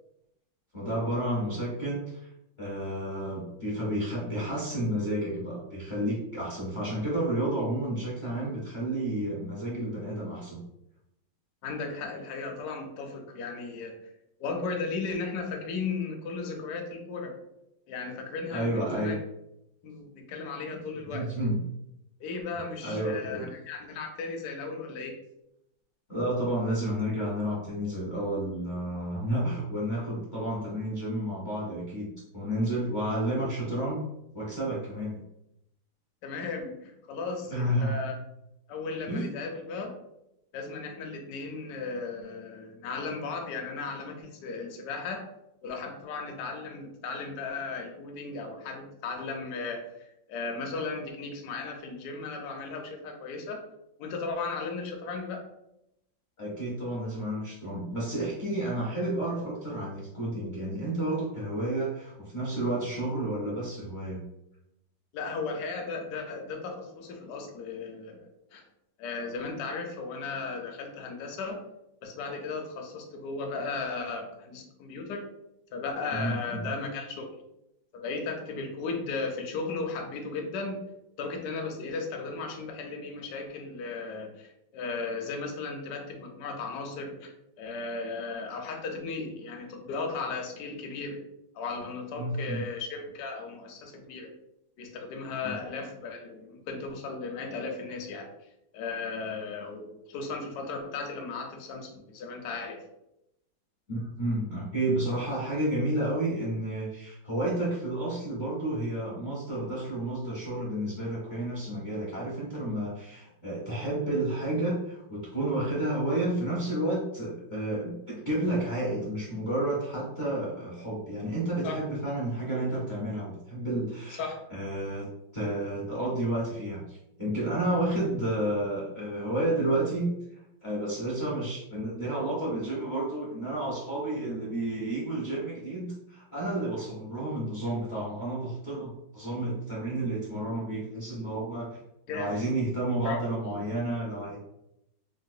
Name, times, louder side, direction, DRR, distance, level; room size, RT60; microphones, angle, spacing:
voice 1, 0.7-2.2 2.6-10.6 18.5-19.2 21.1-21.6 22.5-23.5 26.1-34.0 34.3-35.2 37.5-38.0 39.1-39.3 56.4-64.2 76.1-76.7 92.2-92.6 95.4-95.5 103.9-125.1 125.3-130.1 130.6-141.8 142.1-144.4, right 1 dB, 45° left, -7 dB, 0.6 m, -31 dB
voice 2, 11.6-14.1 14.4-17.3 17.9-19.2 19.8-21.3 22.2-25.1 36.2-38.1 38.7-39.9 40.5-45.3 45.6-53.6 54.0-55.4 65.1-68.6 69.0-71.6 72.0-75.3 75.7-77.3 77.9-80.8 81.2-91.2 91.5-94.3 94.8-98.3 98.7-102.8 121.6-121.8 124.2-124.4 142.1-142.3 143.0-143.2, left 4 dB, 70° left, 2 dB, 1.0 m, -36 dB
3.9 x 2.2 x 2.6 m, 0.84 s
omnidirectional pair, 2.0 m